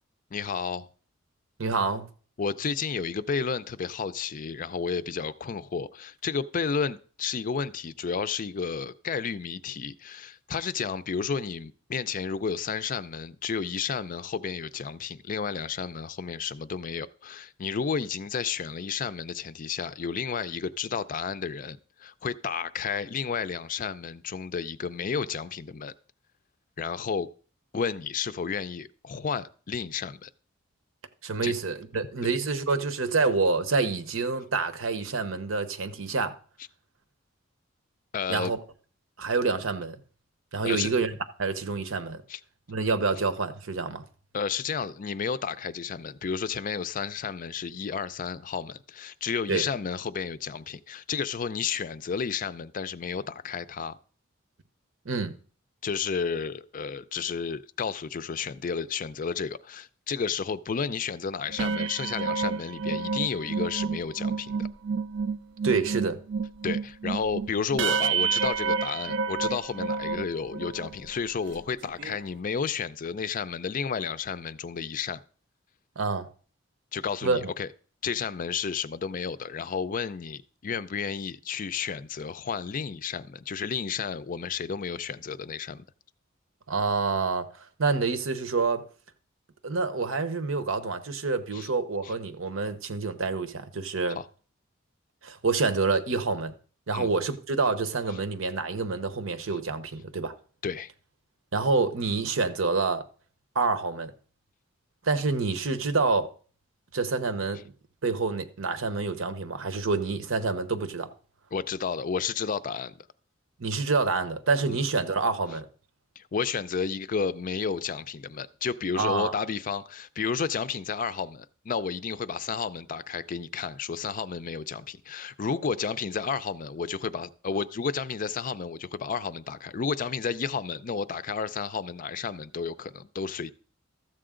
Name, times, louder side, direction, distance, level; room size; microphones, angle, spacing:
voice 1, 0.3-0.9 2.4-25.9 26.8-27.3 27.7-30.3 31.4-31.5 38.1-38.5 40.6-40.9 42.3-42.4 44.3-54.0 55.8-64.7 66.6-75.2 76.9-77.7 78.0-85.8 91.5-91.7 92.0-92.1 94.2-94.3 96.9-97.1 100.6-100.9 111.5-113.0 114.7-114.8 116.2-133.5, left 6 dB, 40° left, 0.4 m, -32 dB
voice 2, 1.6-2.1 31.2-36.3 38.3-38.6 39.2-40.0 40.5-42.2 42.7-44.0 49.5-49.6 55.0-55.4 65.6-66.2 76.0-76.3 77.2-77.4 86.7-87.5 87.8-88.8 89.6-94.2 95.2-96.5 96.9-100.3 101.5-103.0 103.5-104.1 105.0-106.3 106.9-107.6 108.0-111.1 113.6-115.7 119.0-119.3, right 4 dB, 85° right, 0.9 m, -27 dB
sound 1, 61.5-71.0 71.4-71.6 71.8-72.2, right 5 dB, 60° right, 0.4 m, -30 dB
13.5 x 7.8 x 3.8 m
head